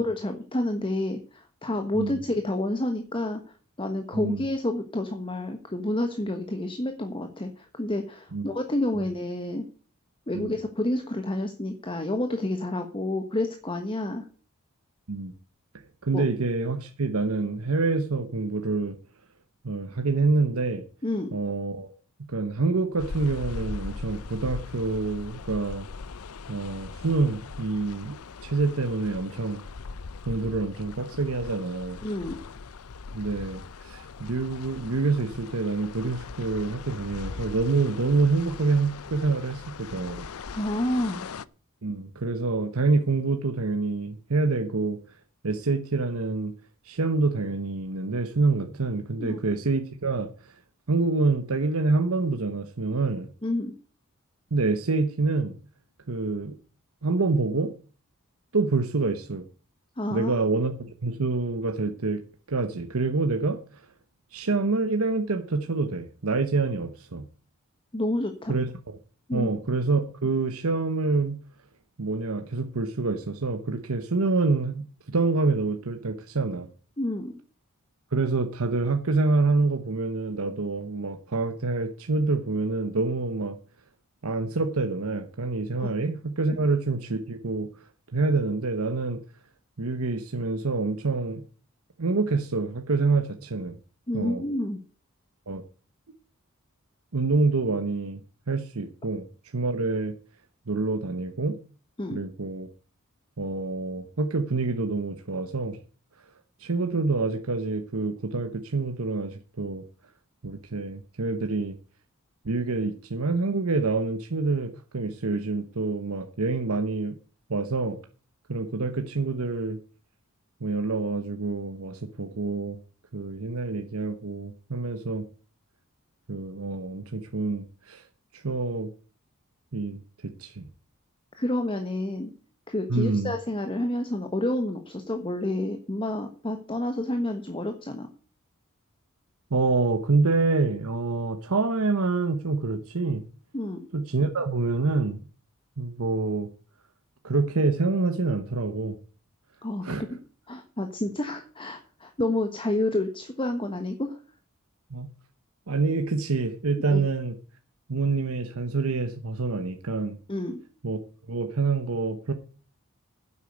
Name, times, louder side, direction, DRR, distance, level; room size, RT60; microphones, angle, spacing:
voice 1, 0.0-3.4 3.8-9.6 10.3-14.2 16.1-16.2 21.0-21.3 32.0-32.4 40.5-41.2 49.2-49.4 53.4-53.7 60.0-60.3 67.9-68.6 69.3-69.5 77.0-77.3 85.8-85.9 94.1-94.8 102.0-102.2 131.4-132.3 132.7-138.1 143.5-143.8 149.6-150.2 150.5-154.1 156.9-157.0 160.3-160.6, left 1 dB, 25° left, 6 dB, 1.3 m, -29 dB
voice 2, 4.1-4.4 8.3-8.5 8.9-9.0 10.3-10.5 15.1-15.3 16.0-19.0 19.6-20.8 21.3-21.9 22.3-25.9 26.5-28.2 28.4-29.6 30.3-32.0 33.1-40.3 41.8-45.0 45.4-46.5 46.8-50.5 50.9-53.3 54.5-55.5 56.1-56.6 57.0-57.7 58.5-59.4 60.1-62.2 62.5-63.8 64.3-67.2 68.5-69.0 69.3-71.4 72.0-76.7 78.1-83.6 84.2-87.7 88.1-89.2 89.8-91.4 92.0-93.8 94.1-94.4 95.5-95.6 97.1-98.2 98.5-99.3 99.5-100.1 100.7-101.6 102.1-102.7 103.4-105.8 106.6-109.8 110.4-111.8 112.4-117.1 117.5-118.0 118.5-119.8 120.6-122.8 123.1-125.3 126.3-128.0 128.3-128.9 129.7-130.7 132.9-133.3 139.5-143.2 143.9-145.2 145.8-146.5 147.2-149.0 149.8-150.0 154.9-155.1 155.7-157.3 157.9-160.2 160.8-161.0 161.3-162.3, right 3 dB, 75° right, 7 dB, 1.0 m, -27 dB
sound 1, 23.0-41.5, left 4 dB, 80° left, 0.6 m, -40 dB
10.5 x 8.3 x 8.1 m, 0.40 s
head